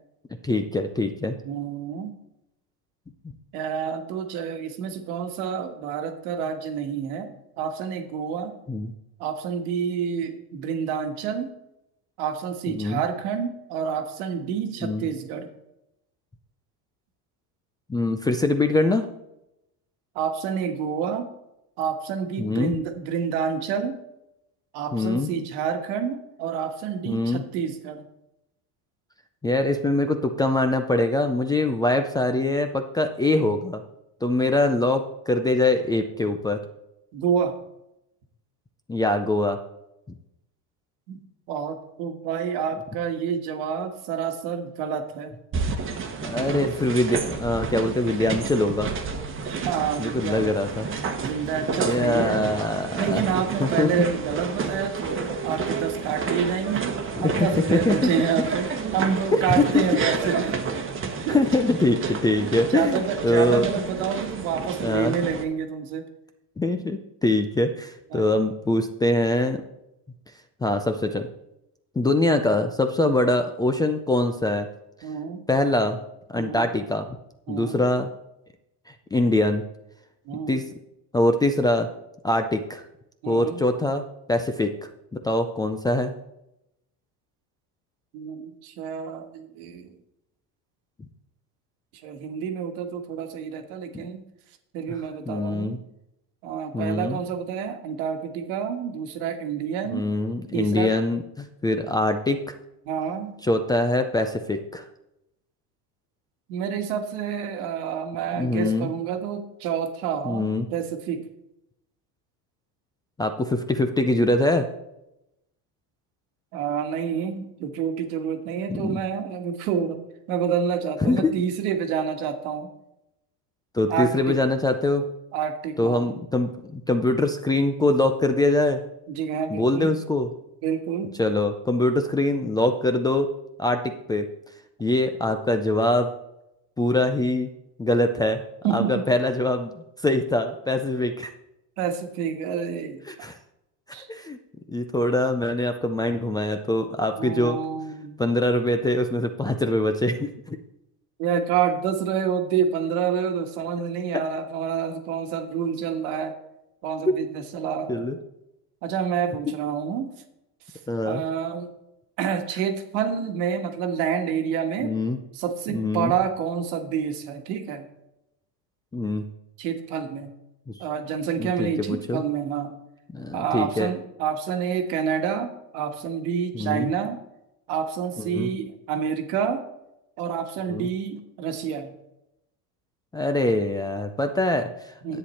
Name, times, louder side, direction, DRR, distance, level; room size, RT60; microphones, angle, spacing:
voice 1, 0.4-1.4 8.7-8.9 12.7-13.0 14.8-15.0 17.9-19.1 22.4-22.8 24.9-25.3 27.1-27.4 29.4-33.8 34.2-36.6 38.9-39.6 46.2-48.9 50.0-50.9 51.8-53.2 53.6-53.9 57.2-58.1 59.3-59.8 61.3-63.7 64.8-65.2 66.6-69.6 70.6-71.3 72.0-74.7 75.5-76.0 76.3-77.1 77.5-78.1 78.9-79.6 80.5-80.6 81.1-81.9 82.2-82.8 83.3-84.0 84.3-86.1 95.3-95.8 96.7-97.2 99.9-102.5 103.4-104.8 108.3-108.9 110.2-110.7 113.2-114.7 118.7-119.0 121.0-121.3 123.7-125.0 125.8-128.8 129.5-130.3 131.2-133.3 133.6-134.3 134.8-136.1 136.8-137.5 137.8-138.4 138.7-141.3 143.1-143.4 144.0-144.4 144.7-147.6 148.2-150.6 157.9-158.2 160.9-161.2 164.8-165.2 165.7-166.1 168.9-169.3 170.7-170.8 171.4-172.2 173.1-173.9 176.5-176.9 178.3-178.5 180.7-180.9 183.1-185.2, left 2 dB, 10° left, 7 dB, 0.4 m, -23 dB
voice 2, 1.4-2.1 3.5-7.3 7.6-8.5 9.2-11.5 12.2-15.5 20.1-21.3 21.8-24.0 24.7-28.0 37.1-37.5 41.1-41.2 41.5-45.3 49.4-50.5 51.2-52.5 52.9-56.9 57.2-58.7 58.9-60.6 61.2-61.4 62.6-66.1 68.1-68.4 73.0-73.1 75.0-75.4 76.3-76.7 77.5-77.8 80.3-80.6 83.2-83.6 88.1-89.9 92.0-94.2 94.7-95.8 96.4-100.0 100.5-100.9 102.8-103.3 106.5-111.2 116.5-120.0 120.3-122.7 123.9-124.1 125.3-126.0 129.1-129.9 130.6-131.2 138.6-138.9 141.8-143.3 143.9-144.1 147.2-148.2 151.2-156.3 156.8-158.0 158.8-160.1 160.7-160.8 161.0-161.7 162.2-164.9 165.3-167.8 169.6-170.3 170.8-172.7 173.3-177.2 177.7-179.6 180.2-181.9 185.0-185.2, right 7 dB, 80° right, 6 dB, 1.5 m, -28 dB
sound 1, 45.5-65.4, right 5 dB, 25° right, 1.1 m, -30 dB
10.0 x 8.4 x 4.3 m, 0.86 s
supercardioid pair, 130°, 44 cm